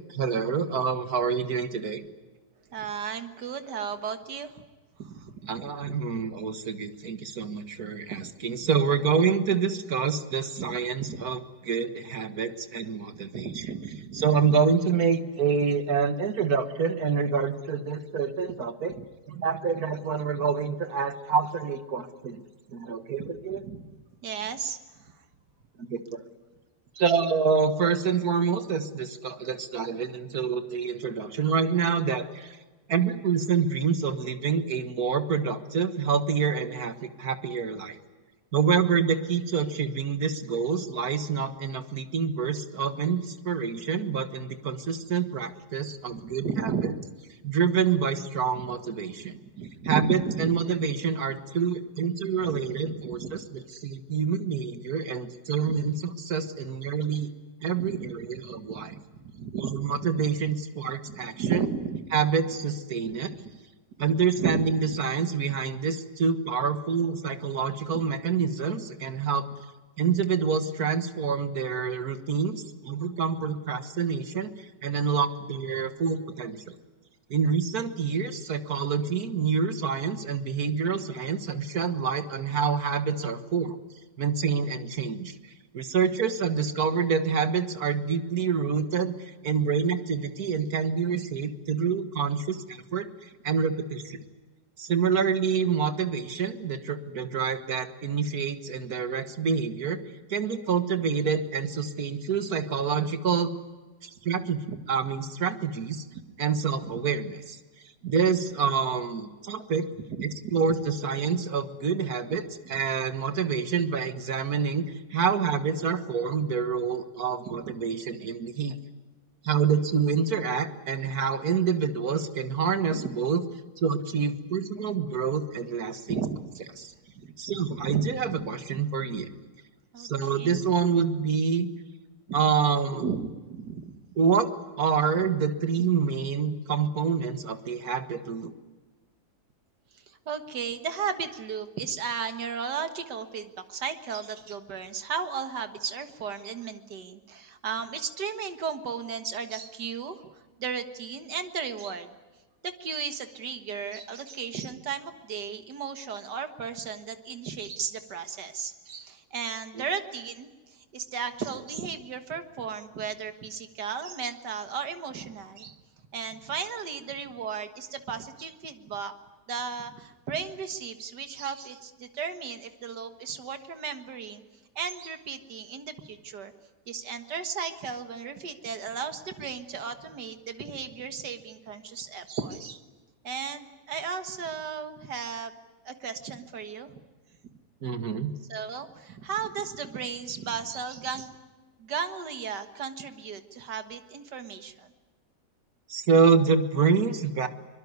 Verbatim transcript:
Hello, um, how are you doing today? Uh, I'm good. How about you? I'm also good. Thank you so much for asking. So, we're going to discuss the science of good habits and motivation. So, I'm going to make a an introduction in regards to this certain topic. After that one, we're going to ask alternate questions. Is that okay with you? Yes. Okay, perfect. So, first and foremost, let's discuss, let's dive in into the introduction right now. That Every person dreams of living a more productive, healthier, and happy, happier life. However, the key to achieving these goals lies not in a fleeting burst of inspiration, but in the consistent practice of good habits driven by strong motivation. Habits and motivation are two interrelated forces that shape human behavior and determine success in nearly every area of life. While motivation sparks action, habits sustain it. Understanding the science behind these two powerful psychological mechanisms can help individuals transform their routines, overcome procrastination, and unlock their full potential. In recent years, psychology, neuroscience, and behavioral science have shed light on how habits are formed, maintained, and changed. Researchers have discovered that habits are deeply rooted in brain activity and can be reshaped through conscious effort and repetition. Similarly, motivation, the, dr- the drive that initiates and directs behavior, can be cultivated and sustained through psychological strategy, I mean strategies and self-awareness. This um, topic explores the science of good habits and motivation by examining how habits are formed, the role of motivation in behavior, how the two interact, and how individuals can harness both to achieve personal growth and lasting success. So, I do have a question for you. So, Okay. this one would be um, what are the three main components of the habit loop? Okay, the habit loop is a neurological feedback cycle that governs how all habits are formed and maintained. Um, its three main components are the cue, the routine, and the reward. The cue is a trigger, a location, time of day, emotion, or person that initiates the process. And the routine is the actual behavior performed, whether physical, mental, or emotional. And finally, the reward is the positive feedback the brain receives, which helps it determine if the loop is worth remembering and repeating in the future. This entire cycle, when repeated, allows the brain to automate the behavior, saving conscious effort. And I also have a question for you. Mm-hmm. So, how does the brain's basal gang- ganglia contribute to habit information? So the brain's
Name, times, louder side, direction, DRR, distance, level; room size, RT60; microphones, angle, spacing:
voice 1, 0.1-2.0 5.5-13.6 14.1-18.9 19.3-22.4 22.7-23.6 25.8-26.2 27.0-32.6 32.9-38.0 38.5-46.9 47.4-49.4 49.8-57.3 57.6-58.9 59.5-61.6 62.1-63.3 64.0-69.5 70.0-74.5 74.8-76.8 77.3-83.8 84.2-85.4 85.7-89.1 89.4-94.2 94.8-100.0 100.3-103.5 104.0-106.0 106.4-107.6 108.0-109.9 110.2-114.9 115.1-118.8 119.4-123.4 123.8-126.2 127.4-129.3 130.0-131.7 132.3-133.0 134.2-134.5 134.8-138.5 159.8-159.9 187.8-188.3 195.9-197.5, right 6 dB, 65° right, 10 dB, 2.0 m, -27 dB
voice 2, 2.7-4.6 5.0-5.5 5.8-5.9 8.1-8.3 8.6-8.7 10.6-10.8 11.1-11.2 13.3-14.4 19.0-19.1 23.2-23.3 23.6-23.8 24.2-25.2 46.1-47.1 48.6-48.8 49.5-50.6 52.4-52.6 52.8-52.9 53.2-53.5 55.7-55.8 57.8-58.1 58.5-59.0 59.3-59.8 61.1-62.0 63.0-63.5 64.0-65.0 67.9-68.0 104.7-104.8 106.1-106.2 106.8-107.0 110.1-110.5 112.7-112.8 117.5-117.7 122.9-123.1 126.1-126.4 127.2-128.5 128.7-128.8 129.1-129.2 129.9-130.6 132.3-132.4 132.9-133.9 139.9-152.1 152.6-165.8 166.1-169.1 169.5-174.4 174.8-176.5 176.9-182.8 183.2-185.6 185.8-186.9 188.5-191.3 191.8-194.9, right 6 dB, 85° right, 9 dB, 2.2 m, -35 dB
24.0 x 23.0 x 9.6 m, 1.2 s
omnidirectional pair, 1.8 m